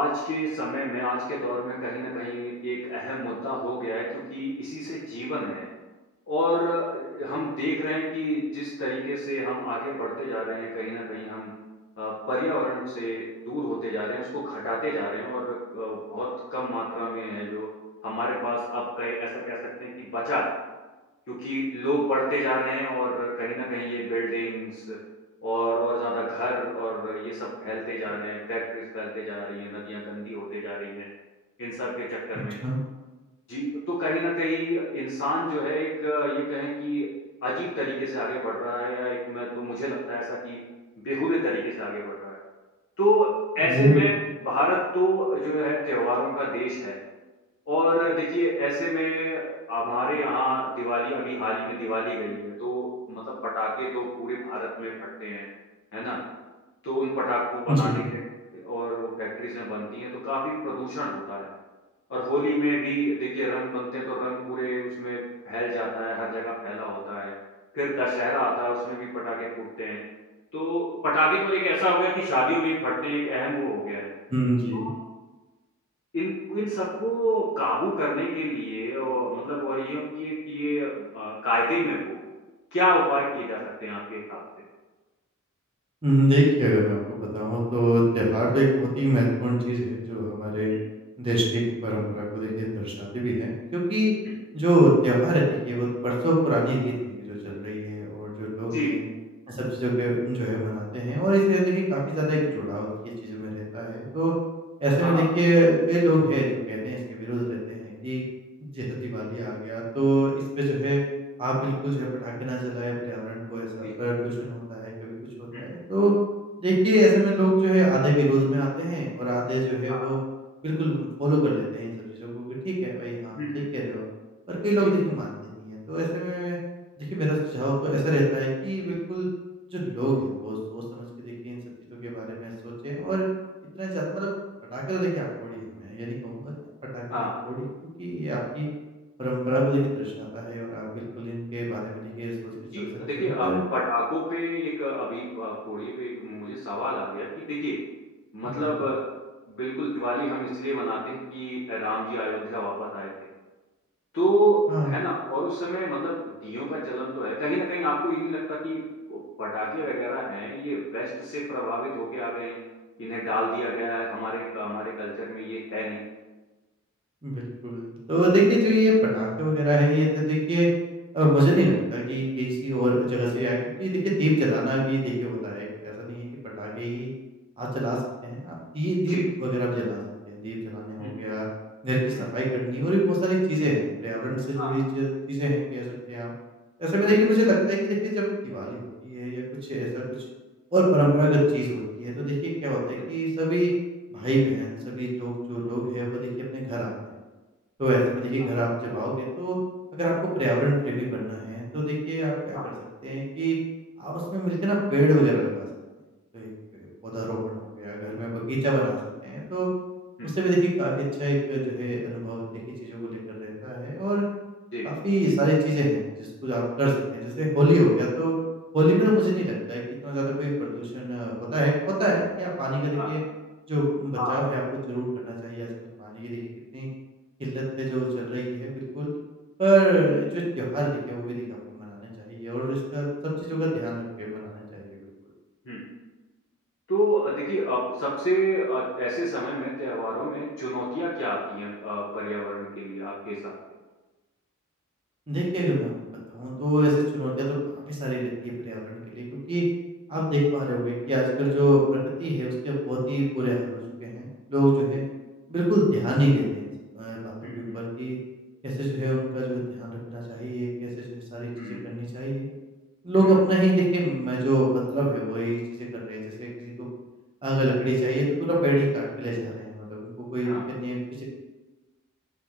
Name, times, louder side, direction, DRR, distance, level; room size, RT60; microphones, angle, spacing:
voice 1, 0.0-4.0 4.3-5.6 6.3-11.5 12.0-17.7 18.0-20.5 21.3-25.0 25.4-31.0 31.6-32.6 33.5-37.1 37.4-40.6 41.0-42.3 43.0-43.3 43.5-44.1 44.4-47.0 47.7-54.9 55.2-55.4 55.9-56.2 56.8-58.0 58.5-61.5 62.1-67.3 67.7-70.0 70.5-74.1 74.7-74.9 76.1-82.2 82.7-84.4 98.7-99.0 105.0-105.3 113.8-113.9 115.5-115.6 119.9-120.1 123.3-123.6 124.8-124.9 137.1-137.3 142.7-147.8 148.3-149.0 149.5-153.1 154.1-158.8 159.1-162.6 163.0-166.0 171.5-171.6 179.1-179.2 181.0-181.1 182.1-182.2 184.5-184.8 187.0-187.2 193.0-193.1 198.4-198.5 202.5-202.7 210.2-210.3 214.7-214.9 219.0-219.1 222.9-223.1 224.2-224.4 235.6-235.8 236.9-243.5 250.1-250.2 254.9-255.0 257.4-257.7 261.6-261.8 263.2-263.3 270.4-270.6, equal, 60° left, -7 dB, 0.6 m, -28 dB
voice 2, 43.7-44.0 57.7-58.1 74.3-74.9 86.0-90.7 91.2-94.1 94.5-99.0 99.5-104.3 104.8-108.2 108.6-111.0 111.4-116.1 116.6-120.2 120.6-124.0 124.5-126.6 127.0-129.3 129.7-131.6 132.0-133.2 133.8-134.3 134.7-136.5 136.9-137.5 138.0-138.7 139.2-140.9 141.1-142.5 142.8-142.9 143.1-143.6 148.4-148.8 154.7-154.9 167.2-170.7 171.1-177.1 177.6-180.0 180.2-181.5 181.8-186.3 186.8-189.4 189.7-190.0 190.7-193.7 194.1-196.9 197.8-199.6 199.9-202.6 203.0-203.6 204.0-205.7 206.3-209.7 210.2-214.2 214.8-218.3 218.7-223.2 223.7-225.7 226.0-226.9 227.4-229.1 229.6-235.0 245.3-245.9 246.3-249.6 250.1-255.0 255.5-258.2 258.6-261.5 261.8-262.5 263.0-266.7 267.4-271.2, right 1 dB, 25° right, -2 dB, 0.7 m, -25 dB
3.0 x 2.6 x 3.5 m, 1.2 s
head